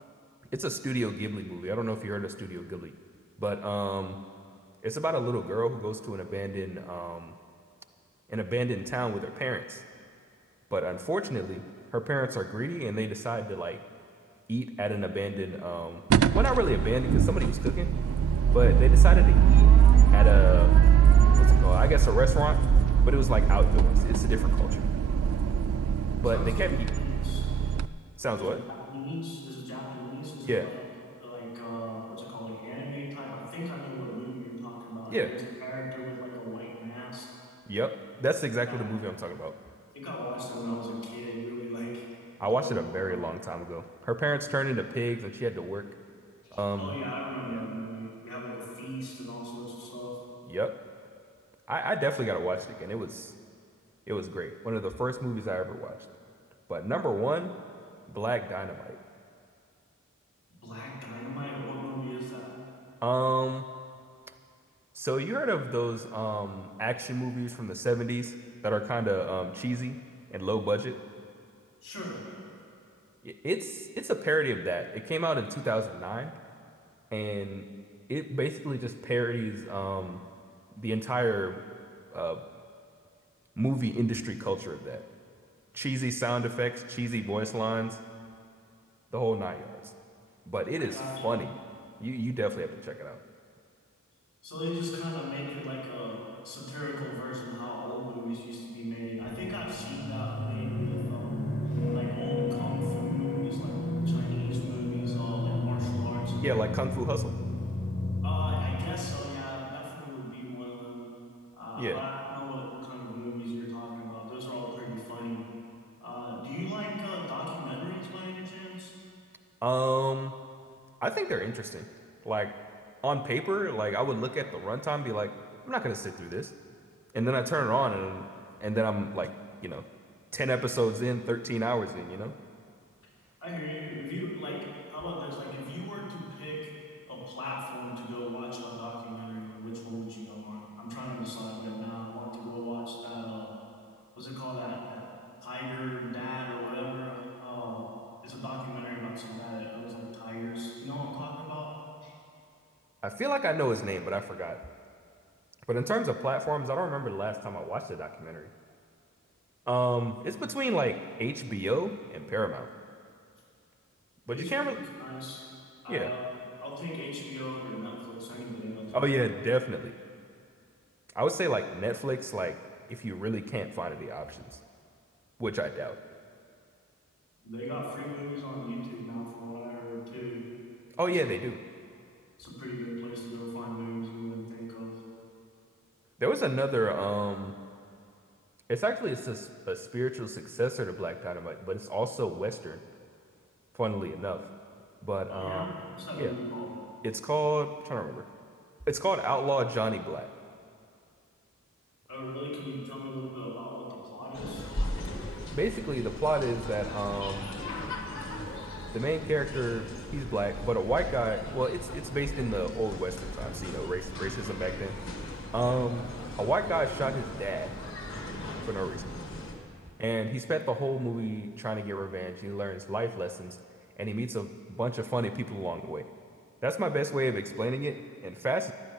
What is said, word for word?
it's a Studio Ghibli movie. I don't know if you heard of Studio Ghibli, but um, it's about a little girl who goes to an abandoned, um, an abandoned town with her parents. But unfortunately, her parents are greedy and they decide to like eat at an abandoned, um, well, not really abandoned because somebody was cooking, but they decided to eat at a, what's it called? I guess a restaurant, but it was like outdoors. It's a different culture. But they kept eating. Sounds what? Japanese, this is Japanese. Is yeah. Like, like uh, what's it called? Like anime type. I think I know what movie you're talking about. Yeah. It's a character with like a white mask. Yep, that's exactly the movie I'm talking about. I think I watched it when I was a kid. Really like. I watched it a very long time ago. Her parents turned into pigs and she had to work. Um, oh yeah, I remember that movie. We have like a feast and all sorts of stuff. Yep. I, I definitely gotta watch it again. It was, it was great. One of the first movies I ever watched. But number one, Black Dynamite. Black Dynamite? What movie is that? Um, so you heard of those um action movies from the seventies that are kind of um, cheesy and low budget? Sure. It's it's a parody of that. It came out in two thousand nine, and it basically just parodies um, the entire uh, movie industry culture of that. Cheesy sound effects, cheesy voice lines, the whole nine yards. But it is funny. You you definitely have to check it out. So they just kind of make it like a satirical version of how old movies used to be made. I think I've seen that made with um, like old kung fu movies, like Chinese movies, uh, like martial arts. Yeah, like Kung Fu Hustle. Uh, I guess so. Yeah, definitely would be one of them. Uh, yeah. But I don't know what, what kind of movies you're talking about. Those are all pretty funny. Uh, do you like uh, documentaries by any chance? Um, I think they're interesting. Like, on paper, like, I would look at the runtime and be like, I'm not going to sit through this. And then I turn it on, and and then I'm like, you know, ten episodes in, thirteen hours in, you know? I hear you. If you, like, how about this? Like, if you were to pick a platform to go watch a documentary, which one would you go on? I'm trying to decide right now. I want to go watch that, uh, what's it called, that Tiger Dad or whatever. Uh, it's a documentary about some guy that owns like tigers. You know what I'm talking about? I feel like I know his name, but I forgot. But in terms of platforms, I don't remember the last time I watched a documentary. Um, it's between like H B O and Paramount. But you can't really. Nice. Yeah. Uh, I'll take H B O or Netflix. Anything. Oh yeah, definitely. I would say like Netflix, like if you really can't find any options, which I doubt. They got free movies on YouTube now, from what I heard too. Oh yeah, they do. It's a pretty good place to go find movies you wouldn't think of. There was another, um, it's actually it's a, a spiritual successor to Black Dynamite, but it's also Western, funnily enough. But, um, yeah, yeah. It's called, I'm trying to remember. It's called Outlaw Johnny Black. Oh, really? Can you tell me a little bit about what the plot is? Basically, the plot is that, um, the main character, he's black, but a white guy, well, it's it's based in the old Western times, so, you know, race, racism back then. Um, a white guy shot his dad for no reason. And he spent the whole movie trying to get revenge. He learns life lessons, and he meets a bunch of funny people along the way. That's my best way of explaining it. And fast,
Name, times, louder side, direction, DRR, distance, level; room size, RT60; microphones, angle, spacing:
voice 1, 0.5-2.9 3.4-4.2 4.8-7.3 8.3-9.8 10.7-11.6 11.9-13.8 14.5-16.0 16.3-17.9 18.5-19.7 20.1-20.7 21.4-22.6 23.0-24.9 26.2-26.9 28.2-28.6 30.4-30.7 35.1-35.3 37.7-39.6 42.4-45.9 46.5-46.9 50.5-50.8 51.7-53.3 54.1-56.1 56.7-57.5 58.1-59.0 63.0-63.7 64.9-68.3 68.6-70.0 70.3-71.0 73.2-76.3 77.1-77.6 78.1-80.2 80.7-81.6 82.1-82.4 83.6-85.0 85.7-88.0 89.1-89.9 90.5-91.5 92.0-93.2 106.4-107.4 111.8-112.0 119.6-120.3 121.0-121.9 122.3-122.5 123.0-125.3 125.7-126.5 127.1-128.3 128.6-129.3 129.6-129.8 130.3-132.3 153.0-154.6 155.7-158.5 159.7-162.7 164.3-164.8 165.9-166.1 168.9-169.9 171.2-172.6 172.9-174.6 175.4-176.0 181.0-181.6 186.2-187.6 188.7-192.8 193.8-194.5 195.0-195.7 196.1-196.3 197.0-198.2 198.9-200.3 205.5-207.5 208.9-214.9 215.5-216.0 216.4-217.7 218.7-219.1 220.0-223.6 224.0-226.1 226.6-228.7, right 1 dB, 10° right, 10 dB, 0.4 m, -31 dB
car reverse, 16.1-27.9, right 8 dB, 90° right, 0.3 m, -20 dB
voice 2, 26.9-27.5 28.4-30.8 31.2-37.3 38.7-38.9 39.9-42.1 42.4-42.7 43.1-43.3 46.4-50.2 60.6-62.6 71.8-72.2 90.8-91.4 94.4-101.5 101.9-103.8 104.1-106.8 108.2-111.1 111.6-115.4 116.0-119.0 133.4-136.7 137.1-143.5 144.2-145.1 145.4-147.9 148.2-151.8 152.0-152.1 164.3-164.5 165.0-165.5 165.8-166.2 166.6-169.2 177.4-180.4 181.1-181.3 182.4-185.0 195.3-196.7 202.1-204.7 215.5-215.9, equal, 85° left, -3 dB, 3.8 m, -38 dB
sound 1, 99.2-109.2, left 2 dB, 40° left, 0.7 m, -32 dB
sound 2, 204.3-219.5, left 1 dB, 65° left, 1.5 m, -38 dB
14.5 x 11.0 x 7.1 m, 2.4 s
head